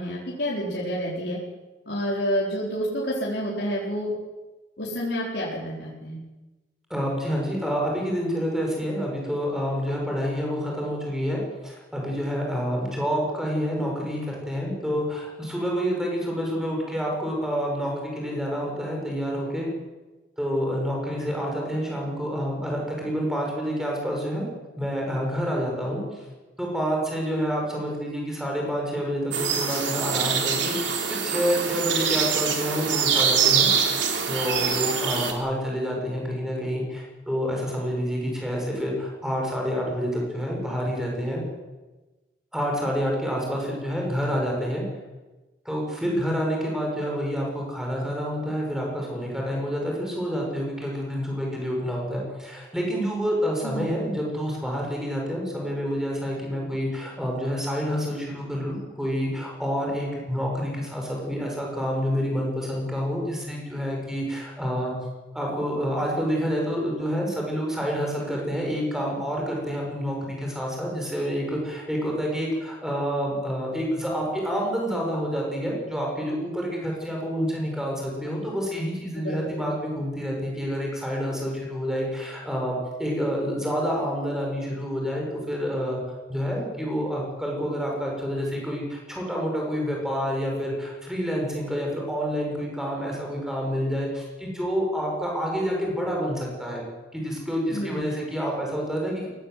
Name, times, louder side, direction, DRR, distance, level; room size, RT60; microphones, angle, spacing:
voice 1, 0.0-1.4 1.9-4.1 4.8-6.2 53.6-54.1 79.2-79.7 97.7-98.0, equal, 60° left, -5 dB, 4.9 m, -29 dB
voice 2, 6.9-19.7 20.4-24.4 24.8-26.2 26.6-33.7 34.3-41.4 42.5-44.8 45.6-64.9 65.3-86.0 86.3-96.8 97.1-99.3, equal, 5° right, -1 dB, 6.2 m, -28 dB
sound 1, 29.3-35.3, right 6 dB, 75° right, 3.6 m, -24 dB
22.5 x 18.0 x 7.9 m, 1.2 s
head